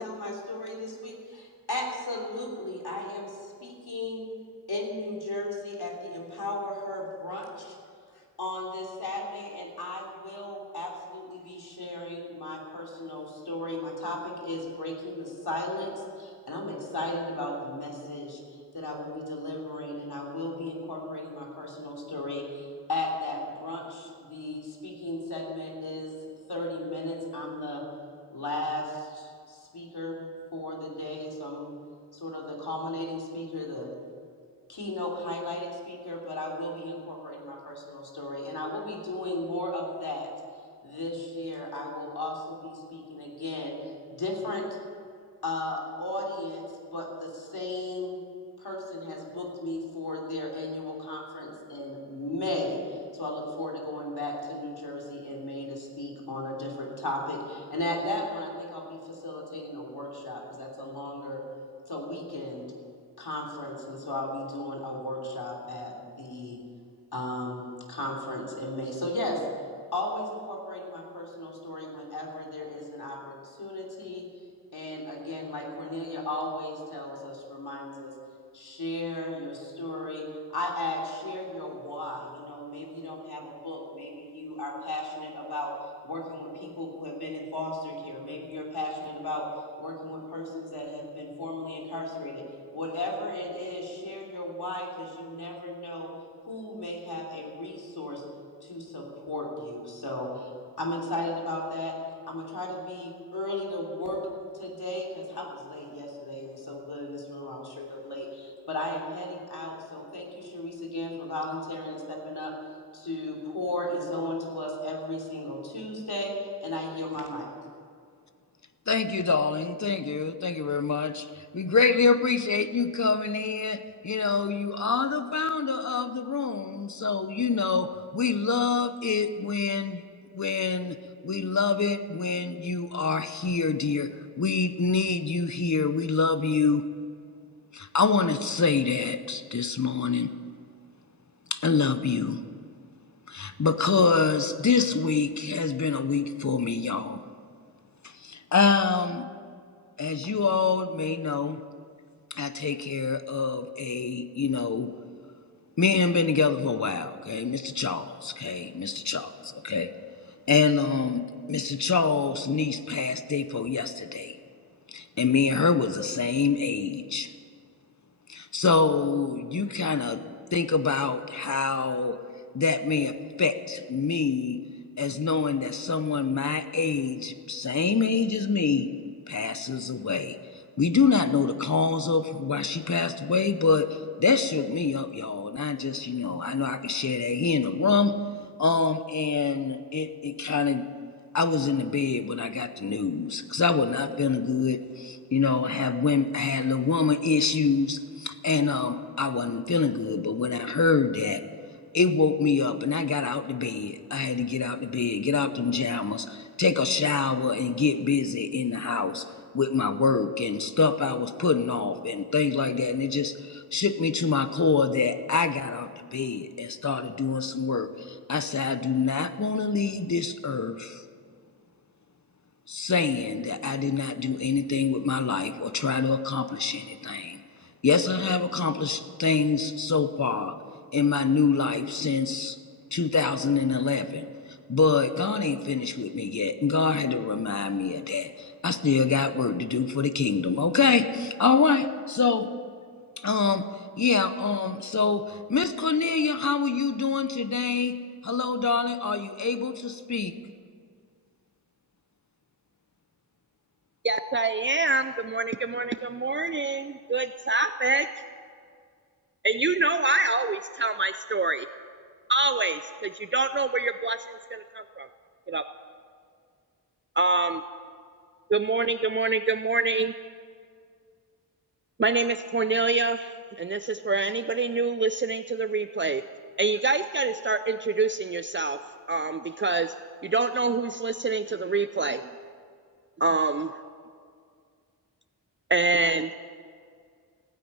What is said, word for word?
tell my story this week? Absolutely. I am speaking in New Jersey at the Empower Her brunch on this Saturday, and I will absolutely be sharing my personal story. My topic is breaking the silence, and I'm excited about the message that I will be delivering, and I will be incorporating my personal story at that brunch. The speaking segment is thirty minutes. I'm the last speaker for the day, so I'm sort of the culminating speaker, the keynote highlighted speaker, but I will be incorporating my personal story, and I will be doing more of that this year. I will also be speaking again, different uh, audience, but the same person has booked me for their annual conference in May. So I look forward to going back to New Jersey in May to speak on a different topic. And at that one, I think I'll be facilitating a workshop, because that's a longer, it's a weekend conference, and so I'll be doing a workshop at the um, conference in May. So yes, always incorporating my personal story whenever there is an opportunity. And again, like Cornelia always tells us, reminds us, share your story. I add, share your why. You know, maybe you don't have a book. Maybe you are passionate about working with people who have been in foster care. Maybe you're passionate about working with persons that have been formerly incarcerated. Whatever it is, share your why, because you never know who may have a resource to support you. So I'm excited about that. I'm going to try to be early to work today, because I was late yesterday. It was so good in this room. I was sugar late. But I am heading out. So thank you, Sharice, again, for volunteering and stepping up to pour and sow into us every single Tuesday. And I yield my mic. Thank you, darling. Thank you. Thank you very much. We greatly appreciate you coming in. You know, you are the founder of the room. So, you know, we love it when, when, we love it when you are here, dear. We need you here. We love you. I want to say that this morning. I love you. Because this week has been a week for me, y'all. Um, as you all may know, I take care of a, you know, me and him been together for a while, okay? Mister Charles, okay? Mister Charles, okay? And um, Mister Charles' niece passed day before yesterday. And me and her was the same age. So you kind of think about how that may affect me, as knowing that someone my age, same age as me, passes away. We do not know the cause of why she passed away, but that shook me up, y'all. And I just, you know, I know I can share that here in the room. Um, and it, it kind of, I was in the bed when I got the news, because I was not feeling good. You know, I have women, I had little woman issues, and um, I wasn't feeling good. But when I heard that, it woke me up, and I got out the bed. I had to get out the bed, get out them pajamas, take a shower, and get busy in the house with my work and stuff I was putting off and things like that. And it just shook me to my core that I got out the bed and started doing some work. I said, I do not want to leave this earth saying that I did not do anything with my life or try to accomplish anything. Yes, I have accomplished things so far in my new life since two thousand eleven. But God ain't finished with me yet. And God had to remind me of that. I still got work to do for the kingdom, okay? All right, so, um, yeah, um, so, Miss Cornelia, how are you doing today? Hello, darling, are you able to speak? Yes, I am. Good morning, good morning, good morning. Good topic. And you know I always tell my story. Always, because you don't know where your blessing is going to come from. Get up. Um, good morning, good morning, good morning. My name is Cornelia, and this is for anybody new listening to the replay. And you guys got to start introducing yourself, um, because you don't know who's listening to the replay. Um, and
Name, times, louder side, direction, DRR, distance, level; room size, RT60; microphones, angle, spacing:
voice 1, 0.0-4.3 4.7-7.8 8.4-27.8 28.3-30.2 30.5-31.7 32.1-33.9 34.7-40.3 40.8-43.7 44.1-44.8 45.4-46.6 46.9-48.2 48.6-61.4 61.9-62.6 63.2-66.6 67.1-67.6 67.9-69.4 69.9-74.2 74.7-78.1 78.5-85.7 86.0-89.4 89.8-92.4 92.7-96.1 96.5-98.2 98.6-100.5 100.8-101.9 102.3-104.2 104.5-112.5 112.9-117.5, left 1 dB, 70° left, -1 dB, 3.2 m, -35 dB
voice 2, 118.9-130.0 130.3-131.0 131.2-136.9 137.7-140.3 141.5-142.4 143.3-147.2 148.0-149.3 150.0-151.6 152.3-154.9 155.8-159.9 160.5-164.4 164.9-167.3 168.3-170.2 170.5-172.2 172.5-174.6 175.0-178.9 179.3-180.4 180.8-188.2 188.6-190.9 191.3-201.4 201.9-209.2 209.5-221.0 222.7-227.4 227.8-230.6 230.9-232.6 232.9-234.3 234.7-242.5 243.2-248.0 248.2-250.3, left 5 dB, 45° left, 12 dB, 0.8 m, -26 dB
voice 3, 254.0-258.1 259.4-261.7 262.3-265.1 265.5-265.6 267.2-267.6 268.5-270.1 272.0-276.2 276.6-278.8 279.1-279.9 280.2-282.2 283.2-283.7 285.7-286.3, right 3 dB, 30° right, 11 dB, 0.4 m, -26 dB
16.0 x 9.7 x 8.8 m, 2.1 s
wide cardioid pair, 85°, 40 cm